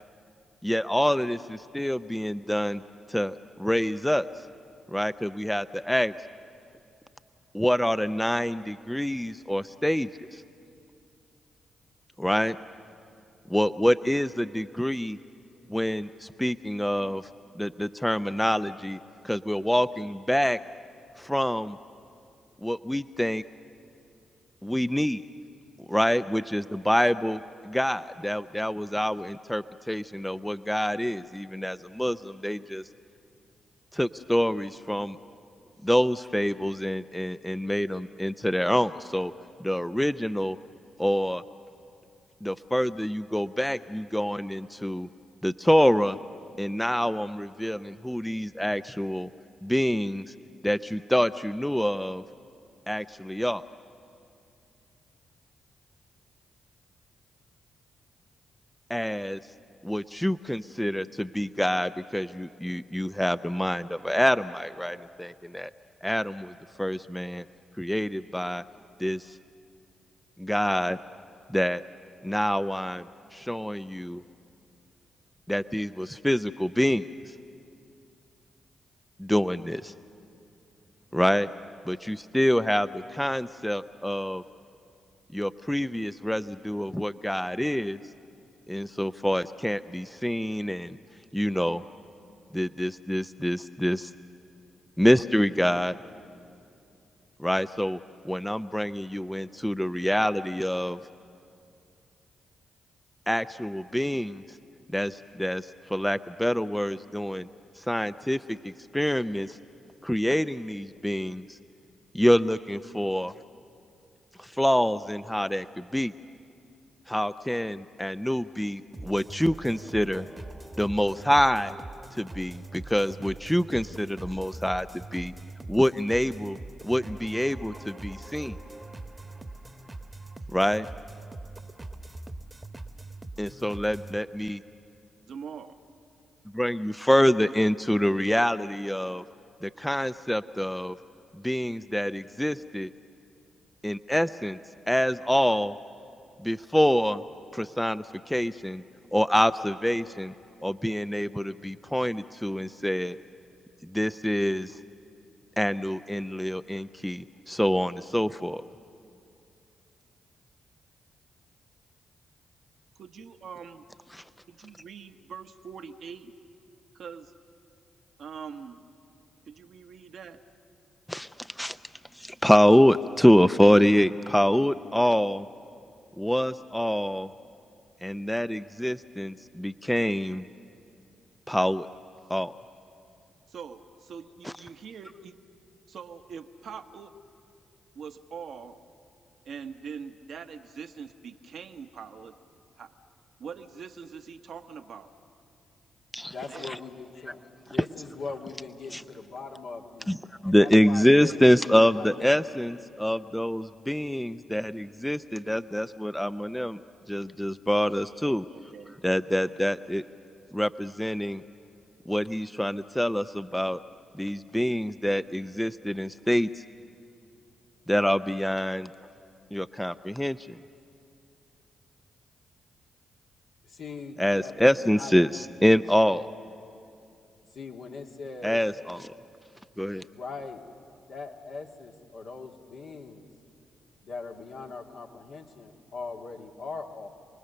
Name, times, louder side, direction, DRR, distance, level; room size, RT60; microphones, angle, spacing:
voice 1, 0.6-2.8 3.1-3.3 3.6-4.3 4.9-6.1 7.5-10.4 12.2-12.6 13.5-15.2 15.7-17.3 17.5-19.0 19.2-20.6 21.2-21.8 22.6-23.4 24.6-25.2 25.9-32.8 33.9-35.2 35.8-39.3 39.6-40.6 41.0-41.4 42.4-45.1 45.4-46.2 46.6-49.3 49.6-50.2 50.6-52.2 52.9-53.6 58.9-59.4 59.8-65.7 66.0-66.5 66.8-67.4 67.8-68.6 69.0-69.4 70.4-71.0 71.5-71.8 72.2-73.0 73.3-74.2 75.5-77.1 79.2-79.9 81.1-81.5 81.9-84.4 85.3-88.0 88.7-91.0 91.3-91.8 92.5-94.1 95.0-96.0 97.4-98.0 98.2-101.0 103.3-104.4 104.9-107.5 107.8-109.6 110.0-111.6 112.1-113.3 114.4-116.1 117.1-120.3 120.8-121.8 122.1-125.3 125.7-126.6 126.8-128.6 130.5-130.9 133.4-134.6 136.5-139.2 139.6-141.0 141.4-142.9 143.8-144.6 144.9-145.8 146.4-147.2 147.5-148.8 149.1-150.3 150.6-153.2 153.8-154.8 155.6-158.6 164.1-164.2 171.1-171.8 172.1-175.5 176.2-177.3 178.0-180.4 181.5-181.9 182.3-182.5 184.4-184.5 196.1-196.3 198.9-199.0 200.1-200.2 200.4-206.8 207.1-208.5 209.0-210.0 210.5-211.4 212.1-213.8 214.2-216.5 217.9-218.9 219.5-220.6 224.2-226.3 228.4-229.1 229.8-230.0, equal, 5° left, 12 dB, 0.5 m, -26 dB
trippy bgloop, 118.9-134.2, right 2 dB, 20° right, 1.1 m, -42 dB
voice 2, 135.3-135.8 163.0-163.9 164.5-166.3 166.9-167.3 168.2-168.8 169.5-170.4 183.5-185.4 185.9-187.1 187.9-188.8 189.4-192.4 192.8-192.9 193.4-195.1 196.5-196.7 208.5-209.0 209.4-209.5, right 6 dB, 65° right, 7 dB, 1.0 m, -43 dB
voice 3, 196.3-200.1 200.4-201.5 202.0-202.3 223.6-224.6 225.0-225.2 227.5-228.6 230.1-230.6 231.1-233.2 234.0-237.1, left 4 dB, 65° left, 2 dB, 1.7 m, -40 dB
29.0 x 20.0 x 6.7 m, 2.6 s
hypercardioid pair, 40°, 0 cm